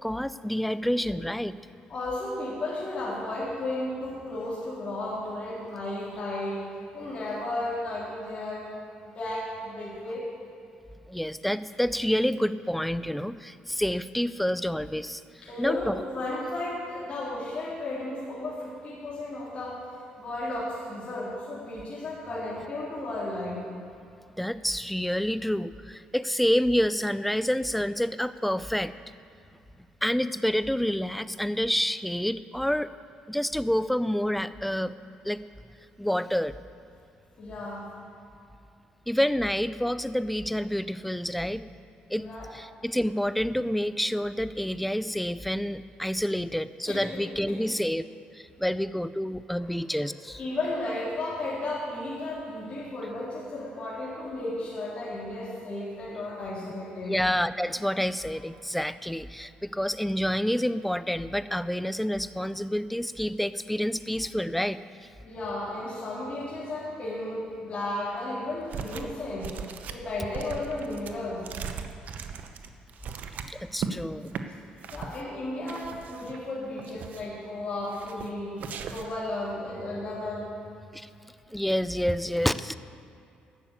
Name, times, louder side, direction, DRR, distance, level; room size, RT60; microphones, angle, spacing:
voice 1, 0.0-1.6 11.1-16.0 24.4-28.9 30.0-32.9 33.3-34.9 35.2-35.4 36.0-36.6 39.1-41.7 42.1-48.0 48.3-50.4 57.1-65.1 73.5-74.4 80.9-81.1 81.5-82.7, equal, ahead, 15 dB, 0.4 m, -28 dB
voice 2, 1.9-6.7 6.9-8.7 9.0-10.3 15.4-23.6 37.4-37.9 42.1-42.5 46.9-47.6 49.5-49.7 50.0-57.2 65.2-69.5 69.9-71.5 74.9-78.6 78.9-80.5, left 2 dB, 40° left, -9 dB, 3.5 m, -34 dB
sound 1, 68.7-69.1 69.4-73.9 74.3-74.4 74.8-75.2 75.7-76.4 76.8-77.4 77.9-78.3 78.6-79.2, right 6 dB, 60° right, 0.8 m, -38 dB
11.0 x 6.9 x 8.2 m, 2.5 s
cardioid pair, 100°, 3 cm